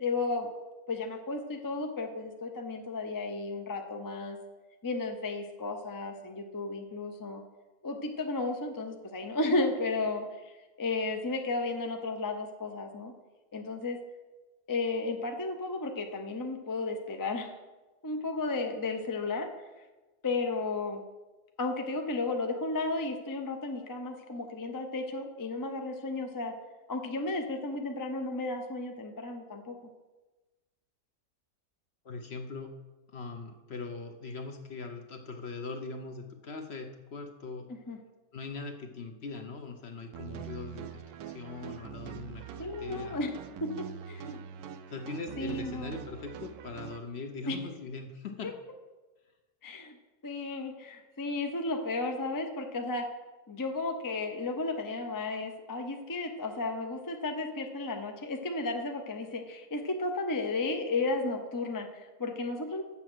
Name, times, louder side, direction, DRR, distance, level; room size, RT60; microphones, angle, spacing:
voice 1, 0.0-0.5 0.9-4.4 4.8-7.4 7.8-13.1 13.5-14.0 14.7-17.5 18.0-19.5 20.2-21.0 21.6-26.5 26.9-29.8 37.9-38.0 42.6-43.3 43.6-44.4 45.4-46.0 47.5-47.6 49.6-50.0 50.2-53.0 53.5-62.8, left 3 dB, 25° left, 4 dB, 0.4 m, -33 dB
voice 2, 32.0-32.7 33.1-37.7 38.3-43.2 44.9-48.5, left 4 dB, 50° left, 5 dB, 0.9 m, -41 dB
sound 1, 40.1-47.0, right 9 dB, 80° right, 1.1 m, -44 dB
7.5 x 7.3 x 6.1 m, 1.2 s
omnidirectional pair, 1.7 m